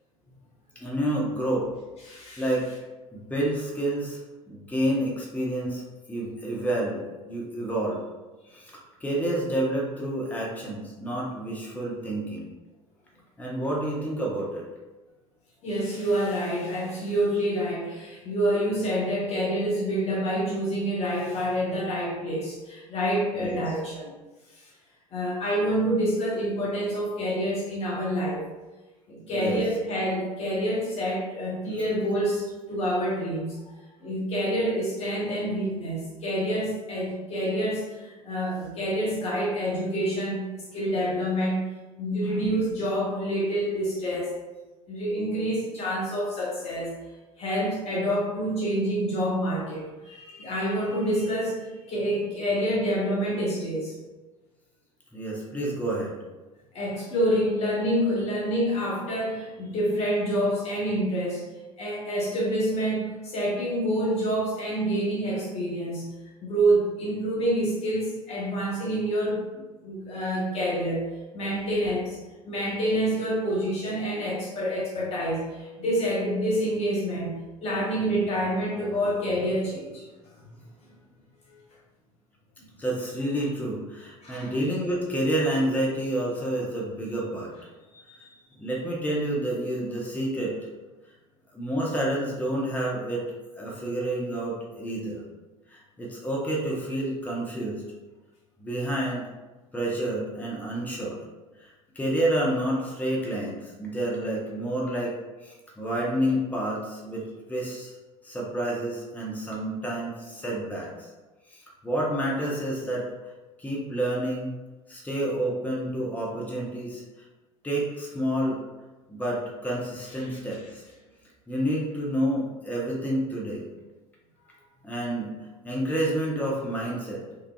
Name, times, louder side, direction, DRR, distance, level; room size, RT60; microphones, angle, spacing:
voice 1, 0.8-1.7 2.1-2.7 3.1-4.2 4.5-5.8 6.1-8.0 8.5-12.5 13.4-14.7 23.4-23.6 29.3-29.6 55.1-56.2 82.8-87.5 88.6-90.5 91.5-93.2 93.6-95.2 95.7-97.8 98.6-99.2 99.7-101.2 101.6-107.9 108.2-111.1 111.5-113.1 113.6-114.5 114.9-117.0 117.6-118.6 119.1-120.8 121.5-123.7 124.8-125.3 125.6-127.2, right 1 dB, 10° left, -3 dB, 0.9 m, -29 dB
voice 2, 2.0-2.5 15.6-24.1 24.5-24.7 25.1-28.4 29.1-33.6 34.0-41.6 42.0-44.3 44.9-46.9 47.4-54.0 56.7-61.5 61.8-66.1 66.4-71.0 71.3-72.2 72.5-77.3 77.6-80.0 81.5-81.6 84.2-84.5 87.9-88.3 120.2-120.4, equal, 40° left, -4 dB, 0.9 m, -27 dB
4.7 x 2.7 x 2.3 m, 1.2 s
figure-of-eight pair, 70°, 17 cm